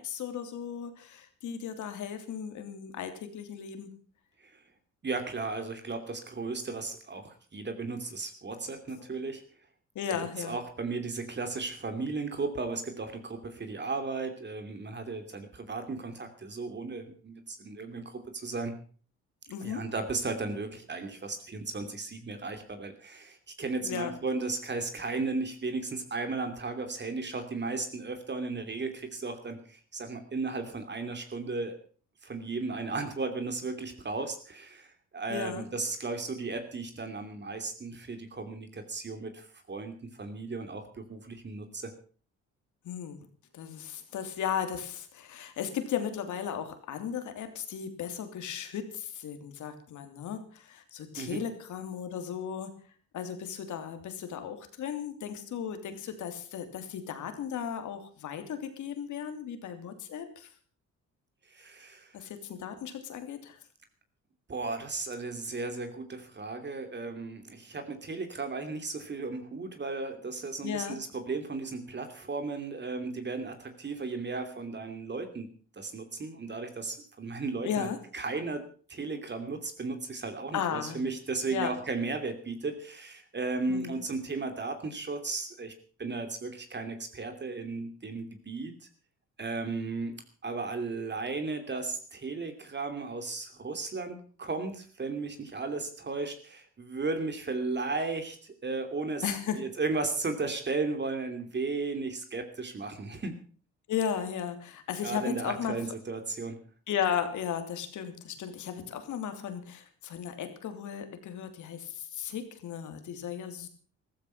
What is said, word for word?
Apps oder so, die dir da helfen im alltäglichen Leben? Ja klar, also ich glaube, das Größte, was auch jeder benutzt, ist WhatsApp natürlich. Da Ja, gibt's ja. auch bei mir diese klassische Familiengruppe, aber es gibt auch 'ne Gruppe für die Arbeit. Ähm, man hat ja jetzt seine privaten Kontakte so, ohne jetzt in irgend 'ner Gruppe zu sein. Ja, und Mhm. da bist du halt dann wirklich eigentlich fast vierundzwanzig sieben erreichbar, weil ich kenne jetzt in meinem Ja. Freundeskreis keinen, der nicht wenigstens einmal am Tag aufs Handy schaut, die meisten öfter und in der Regel kriegst du auch dann, ich sage mal, innerhalb von einer Stunde von jedem eine Antwort, wenn du's wirklich brauchst. Ähm, Ja. das ist, glaube ich, so die App, die ich dann am meisten für die Kommunikation mit Freunden, Familie und auch Beruflichem nutze. Hm, das ist das ja, das es gibt ja mittlerweile auch andere Apps, die besser geschützt sind, sagt man, ne? So Mhm. Telegram oder so. Also, bist du da bist du da auch drin? Denkst du denkst du, dass da dass die Daten da auch weitergegeben werden wie bei WhatsApp? Was jetzt 'n Datenschutz angeht? Boah, das ist eine sehr, sehr gute Frage. Ähm, ich habe mit Telegram eigentlich nicht so viel am Hut, weil das ja so 'n bisschen Ja. das Problem von diesen Plattformen, ähm, die werden attraktiver, je mehr von deinen Leuten das nutzen. Und dadurch, dass von meinen Leuten Ja. halt keiner Telegram nutzt, benutze ich's halt auch nicht, weil's für Ah, mich deswegen auch ja. keinen Mehrwert bietet. Ähm, und Mhm. zum Thema Datenschutz, ich bin da jetzt wirklich kein Experte in dem Gebiet, ähm, aber alleine, dass Telegram aus Russland kommt, wenn mich nicht alles täuscht, würde mich vielleicht, äh, ohne es jetzt irgendwas zu unterstellen wollen, ein wenig skeptisch machen. Ja, ja. Also, ich habe Grade in jetzt der auch mal aktuellen v Situation. ja, ja, das stimmt, das stimmt. Ich habe jetzt auch noch mal von von 'ner App gehol gehört, die heißt Signal. Die soll ja s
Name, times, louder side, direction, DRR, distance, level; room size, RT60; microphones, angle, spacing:
voice 1, 0.0-3.9 9.9-10.6 19.5-19.8 23.8-24.1 35.3-35.7 42.8-43.2 43.5-52.7 53.1-60.5 62.1-63.6 70.6-71.0 77.6-78.0 80.5-81.0 81.5-81.7 83.7-84.0 99.2-99.6 103.9-105.8 106.9-113.7, left 8 dB, 75° left, 8 dB, 3.1 m, -35 dB
voice 2, 5.0-9.4 10.4-18.7 19.6-31.8 32.2-41.9 51.2-51.4 61.5-62.1 64.5-75.5 75.7-78.6 78.9-85.7 86.0-88.9 89.4-90.1 90.4-99.2 99.5-103.4 105.0-106.6, right 3 dB, 35° right, 7 dB, 2.9 m, -35 dB
15.0 x 14.5 x 5.6 m, 0.43 s
cardioid pair, 90°, 30 cm